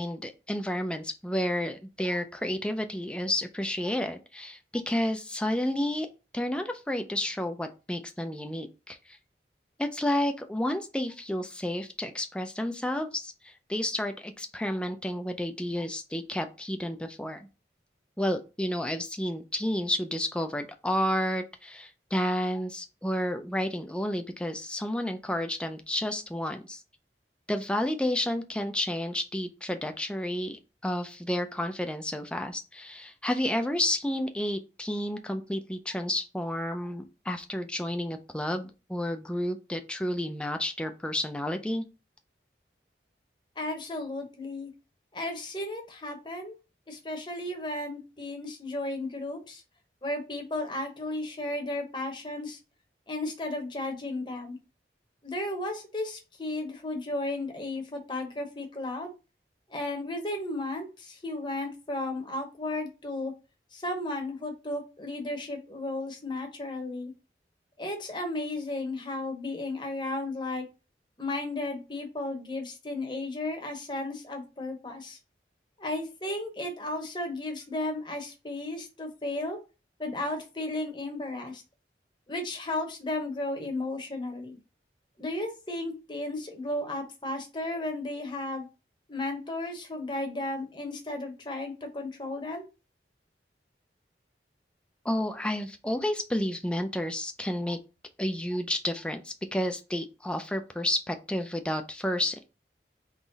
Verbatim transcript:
and environments where their creativity is appreciated because suddenly they're not afraid to show what makes them unique. It's like once they feel safe to express themselves, they start experimenting with ideas they kept hidden before. Well, you know, I've seen teens who discovered art, dance, or writing only because someone encouraged them just once. The validation can change the trajectory of their confidence so fast. Have you ever seen a teen completely transform after joining a club or group that truly matched their personality? Absolutely. I've seen it happen, especially when teens join groups where people actually share their passions instead of judging them. There was this kid who joined a photography club, and within months, he went from awkward to someone who took leadership roles naturally. It's amazing how being around like minded people gives teenager a sense of purpose. I think it also gives them a space to fail without feeling embarrassed, which helps them grow emotionally. Do you think teens grow up faster when they have mentors who guide them instead of trying to control them? Oh, I've always believed mentors can make a huge difference because they offer perspective without forcing.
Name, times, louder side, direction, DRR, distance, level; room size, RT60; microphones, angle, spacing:
voice 1, 0.0-6.1 6.3-9.2 9.8-17.5 18.2-26.8 27.5-41.8 95.0-97.8 98.2-102.4, left 1 dB, 5° left, 6 dB, 0.4 m, -31 dB
voice 2, 43.6-44.7 45.1-46.6 46.9-49.6 50.0-52.6 53.1-54.6 55.2-59.2 59.7-63.3 63.7-67.1 67.8-70.7 71.2-75.2 75.8-79.6 80.0-81.6 82.3-84.6 85.2-88.7 89.1-92.7, left 2 dB, 25° left, 3 dB, 0.9 m, -34 dB
3.8 x 3.0 x 3.9 m, 0.30 s
head